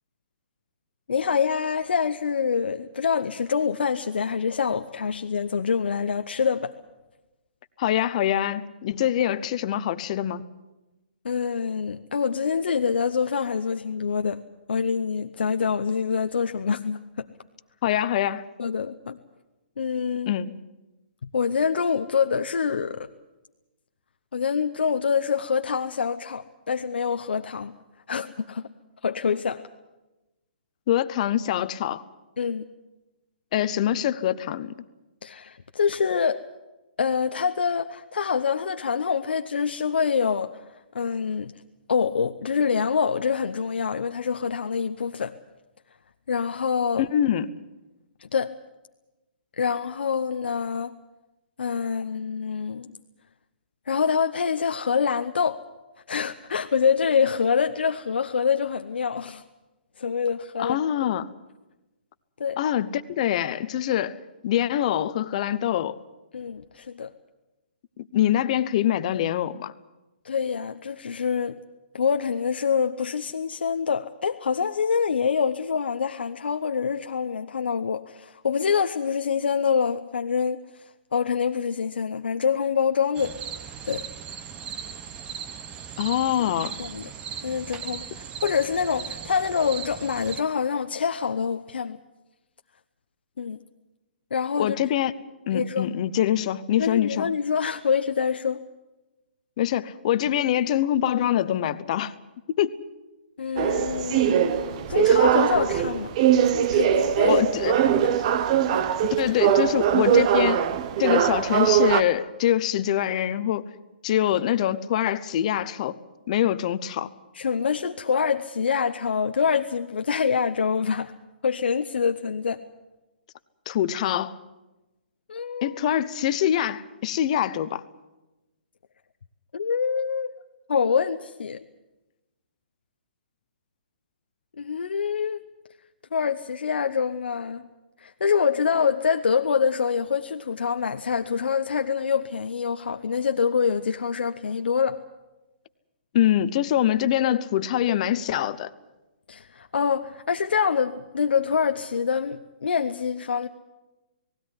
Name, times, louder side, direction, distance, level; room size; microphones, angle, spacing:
voice 1, 1.1-6.7 11.2-14.4 14.7-17.3 18.6-19.2 19.8-20.3 21.2-23.1 24.3-27.7 28.1-28.7 29.0-29.6 32.4-32.6 35.2-36.4 37.0-40.6 40.9-41.5 41.9-45.3 46.3-47.1 48.2-48.5 49.6-50.9 51.6-52.9 53.9-55.6 56.1-59.4 60.0-61.1 62.4-62.6 66.3-67.1 70.2-71.6 71.9-83.3 83.8-84.0 86.8-87.1 87.4-92.0 93.4-93.6 94.3-94.8 95.5-95.9 96.8-98.6 103.4-106.1 106.5-107.4 107.8-108.2 117.3-121.1 121.4-122.6 125.3-125.8 129.5-130.3 130.7-131.7 134.6-135.4 136.1-137.7 138.0-145.0 149.3-153.5, left 6 dB, 80° left, 0.8 m, -25 dB
voice 2, 7.8-10.4 17.8-18.5 20.3-20.5 30.9-32.0 33.5-34.7 47.1-47.5 60.6-61.3 62.6-64.2 64.4-66.0 68.1-69.7 86.0-86.8 94.6-95.1 95.5-97.3 99.6-102.1 102.5-102.8 107.2-107.7 109.0-110.7 111.0-113.7 114.0-116.0 116.3-117.1 123.7-124.4 125.6-127.8 146.1-148.7, left 11 dB, 40° left, 0.9 m, -24 dB
The sun comes out. Crickets and frogs., 83.1-90.4, right 8 dB, 20° right, 0.9 m, -38 dB
sound 1, 103.6-112.0, right 10 dB, 40° right, 1.1 m, -21 dB
18.5 x 16.5 x 9.8 m
hypercardioid pair, 150°, 6 cm